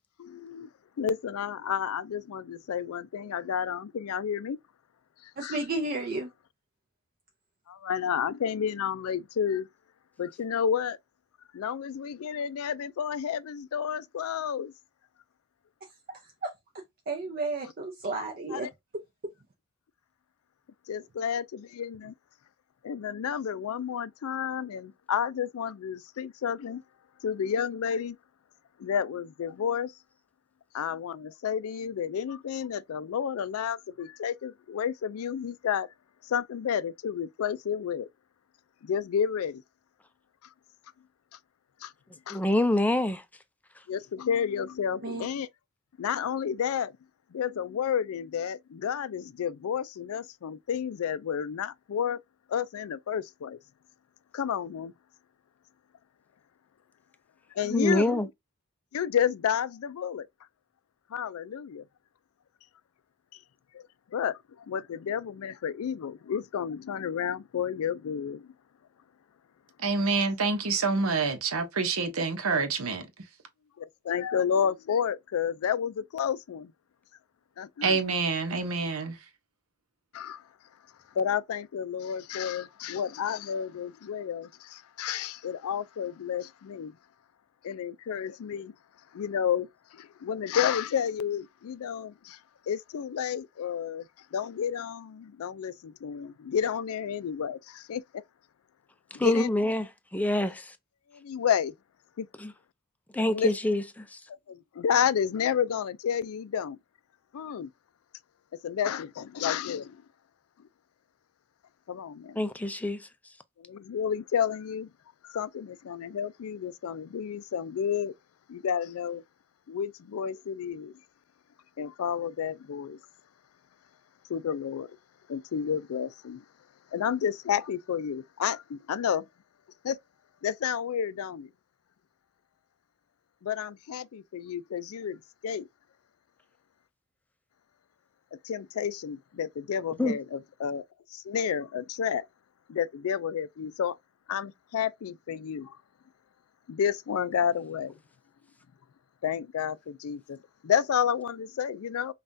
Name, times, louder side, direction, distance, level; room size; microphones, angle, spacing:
voice 1, 0.2-0.7 1.0-4.6 5.4-5.6 7.7-9.7 10.2-11.0 11.5-14.7 18.5-18.7 20.9-22.1 22.8-26.8 27.2-28.2 28.8-29.9 30.7-35.9 36.3-38.1 38.8-39.6 41.8-41.9 42.3-42.4 43.9-45.5 46.0-46.9 47.3-52.2 52.5-53.6 54.3-54.9 57.5-58.3 58.9-60.3 61.1-61.8 63.7-63.8 64.1-68.5 73.8-76.7 77.6-78.0 80.1-80.4 81.1-86.9 87.6-88.7 89.1-92.4 92.7-94.0 94.3-98.2 99.1-99.5 101.1-101.7 102.2-102.3 103.2-103.5 104.3-106.8 107.3-107.7 108.6-110.0 111.9-112.4 113.6-114.9 115.2-118.1 118.5-119.2 119.7-120.9 121.8-123.0 124.3-124.9 125.3-126.4 126.9-129.3 129.8-130.0 130.4-131.5 133.4-135.7 138.4-140.8 141.1-142.3 142.7-144.0 144.3-145.8 146.7-147.9 149.2-150.4 150.6-152.1, left 8 dB, 75° left, 0.4 m, -31 dB
voice 2, 5.4-6.3 16.1-16.5 17.1-18.7 45.0-45.3, right 2 dB, 45° right, 0.6 m, -32 dB
voice 3, 42.3-43.2 57.7-58.3 99.2-99.9 100.1-100.6 102.4-102.5 103.1-103.8 112.4-113.0 140.0-140.2, left 1 dB, 5° left, 0.4 m, -25 dB
voice 4, 69.8-73.1 77.8-79.2, right 4 dB, 70° right, 0.9 m, -27 dB
5.4 x 2.4 x 2.6 m
head